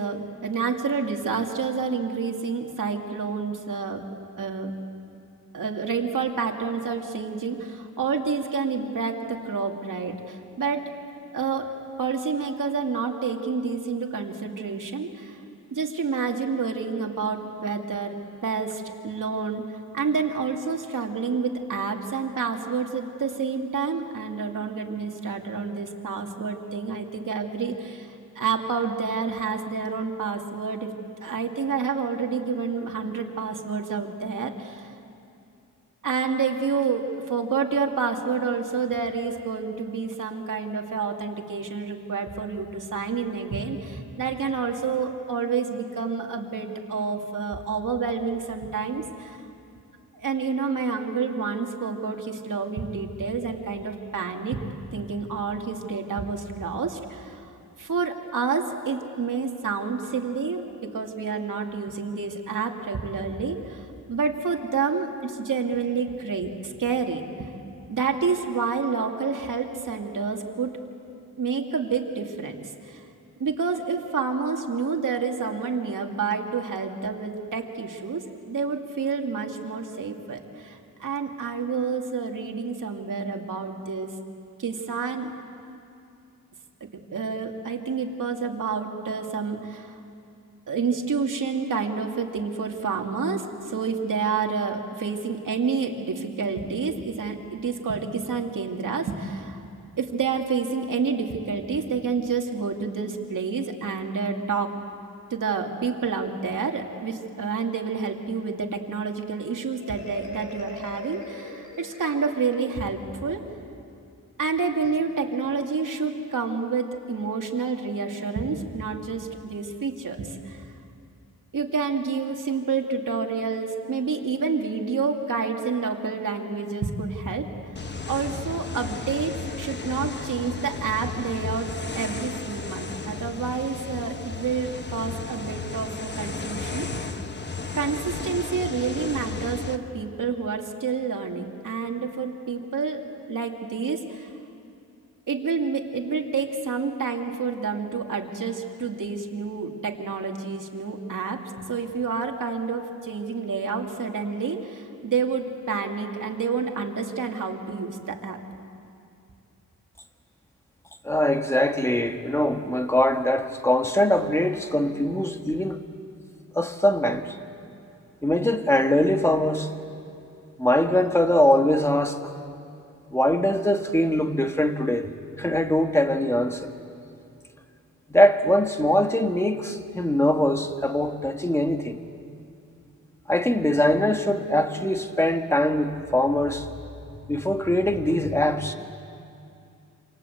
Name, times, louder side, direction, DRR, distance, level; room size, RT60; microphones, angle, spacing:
voice 1, 0.0-4.0 4.4-4.7 5.5-10.9 11.3-11.7 12.0-15.4 15.7-18.2 18.4-19.6 19.9-30.9 31.2-34.9 36.0-49.4 50.1-54.6 54.9-57.4 57.8-67.5 67.9-70.8 71.4-73.0 73.4-84.1 84.6-85.3 86.8-90.0 90.7-99.6 100.0-104.7 105.3-113.4 114.4-120.7 121.5-127.5 128.1-137.1 137.7-144.3 145.3-158.4, right 5 dB, 70° right, 2 dB, 2.4 m, -28 dB
Marimba xylophone, 109.8-112.6, left 1 dB, 70° left, 5.9 m, -39 dB
sound 1, 127.8-139.8, left 4 dB, 30° left, 1.1 m, -34 dB
voice 2, 161.0-165.8 166.5-167.4 168.2-169.7 170.6-172.3 173.1-175.1 175.4-176.7 178.1-182.0 183.3-186.7 187.3-188.7, left 1 dB, 10° left, 5 dB, 1.4 m, -22 dB
28.0 x 27.0 x 8.0 m, 2.6 s
wide cardioid pair, 140°, 33 cm